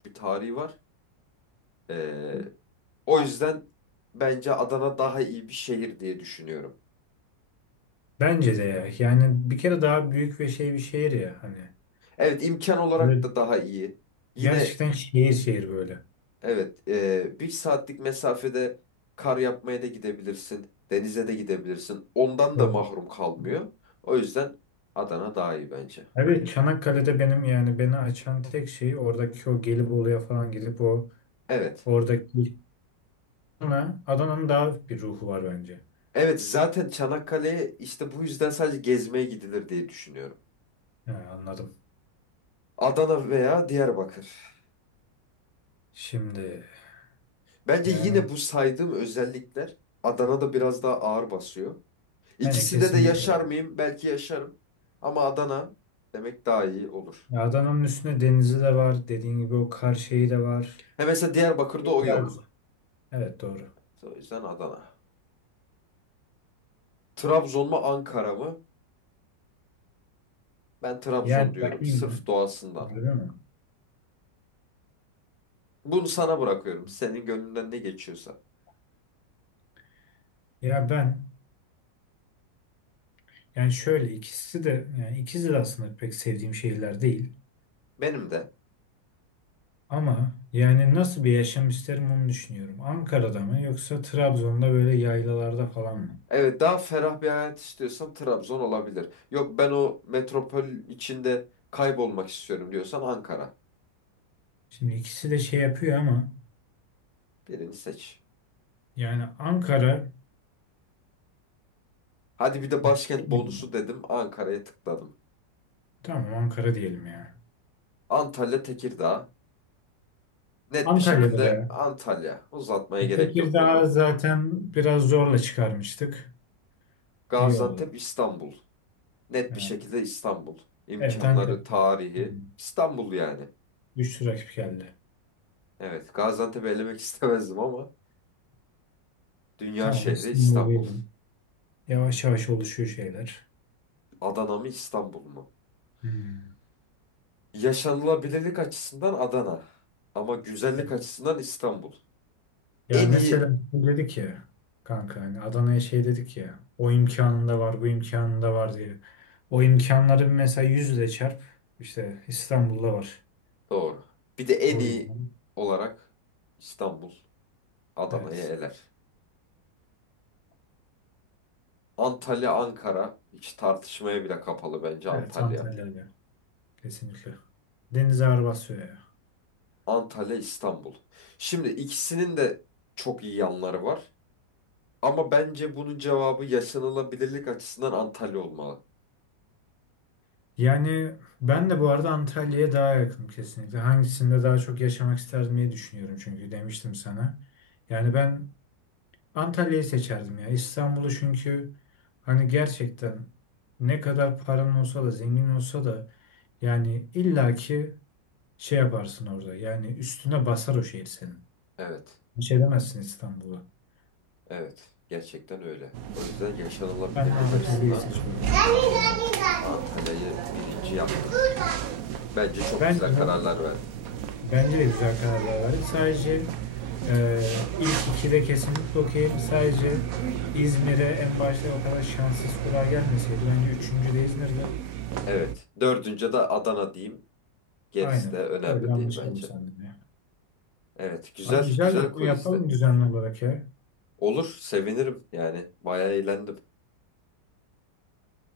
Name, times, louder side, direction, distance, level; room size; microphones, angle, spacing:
voice 1, 0.2-0.7 1.9-2.5 3.1-3.6 4.1-6.7 12.2-13.1 13.4-13.9 14.4-14.7 16.4-18.7 19.2-20.6 20.9-23.7 24.1-24.5 25.0-26.0 31.5-31.7 36.1-40.3 42.8-44.5 47.7-49.7 50.0-51.7 52.4-54.5 55.0-55.7 56.1-57.1 61.0-62.2 64.0-64.9 67.2-68.6 70.8-71.7 72.0-72.9 75.9-78.3 88.0-88.5 96.3-99.1 99.3-101.4 101.7-103.5 107.5-108.1 112.4-114.6 114.9-115.1 118.1-119.2 120.7-123.3 123.6-123.8 127.3-128.5 129.3-130.5 130.9-132.3 132.6-133.5 135.8-137.9 139.6-140.8 144.2-145.4 147.5-149.7 150.2-151.9 152.9-153.4 163.7-164.0 164.4-165.0 165.6-165.9 166.6-167.1 168.0-168.7 172.0-173.1 173.4-175.6 179.9-180.8 181.2-182.5 183.0-184.0 185.0-188.8 211.8-212.0 214.5-214.7 215.1-218.0 219.6-221.6 222.3-223.8 235.3-235.5 235.8-237.2 237.9-239.3 241.0-242.4 244.2-246.5, left 5 dB, 55° left, 1.8 m, -27 dB
voice 2, 8.2-11.7 13.0-13.3 14.4-16.0 22.6-22.7 26.1-31.1 31.9-32.5 33.6-35.8 41.1-41.7 46.0-47.0 47.9-48.2 52.4-53.4 57.3-60.8 61.8-62.3 63.1-63.7 71.2-72.2 72.8-73.4 80.6-81.3 83.6-87.4 89.9-96.2 104.8-106.4 109.0-110.2 113.3-113.7 116.0-117.3 120.8-121.7 123.0-126.3 127.4-127.8 129.5-129.7 131.0-131.8 134.0-134.9 139.8-141.0 141.9-143.4 146.0-146.4 152.9-154.4 154.9-159.1 159.5-161.5 161.8-163.2 164.7-165.3 168.1-168.3 175.1-176.1 176.8-177.4 177.9-179.0 190.6-197.4 197.9-198.5 199.3-201.7 202.3-203.3 203.8-206.0 206.6-207.9 208.6-211.4 212.4-213.7 217.2-219.3 222.8-223.4 224.4-226.5 227.1-230.0 230.5-234.8 238.0-238.4 238.6-239.9 241.4-243.7, left 6 dB, 90° left, 1.8 m, -25 dB
sound 1, 215.9-235.5, right 10 dB, 60° right, 1.0 m, -30 dB
6.8 x 6.4 x 2.7 m
omnidirectional pair, 2.0 m